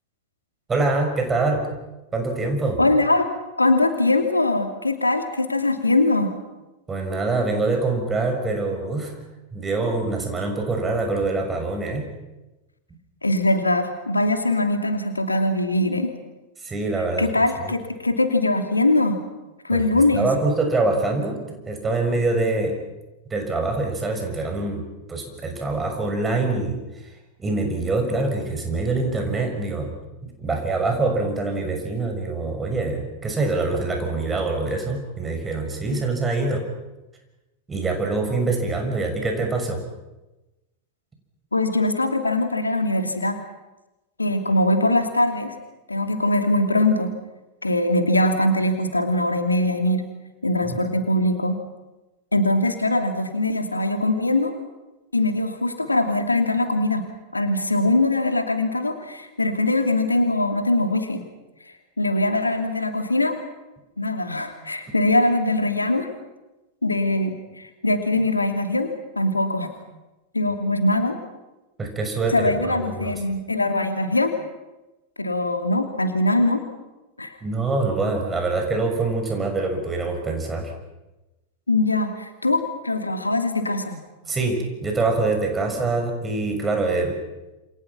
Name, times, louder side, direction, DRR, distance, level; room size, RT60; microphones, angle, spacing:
voice 1, 0.7-1.7 2.1-2.8 6.9-9.2 9.5-12.1 16.6-17.3 19.7-19.9 20.1-22.8 23.3-27.1 27.4-29.9 30.2-36.6 37.7-39.8 50.6-50.8 71.8-73.2 77.4-80.7 84.3-87.2, right 3 dB, 15° right, 3 dB, 6.5 m, -25 dB
voice 2, 2.8-3.3 3.6-6.3 13.2-16.1 17.2-19.2 19.6-20.3 35.9-36.0 41.5-43.4 44.2-45.5 45.9-47.2 47.6-50.0 50.4-51.6 52.3-54.5 55.1-57.1 57.3-61.3 62.0-63.4 64.0-66.1 66.8-69.7 70.3-71.2 72.3-74.4 75.2-76.6 77.2-77.3 81.7-84.0, left 2 dB, 80° left, 6 dB, 2.6 m, -22 dB
28.5 x 27.0 x 6.0 m, 1.1 s
figure-of-eight pair, 90°, 0 cm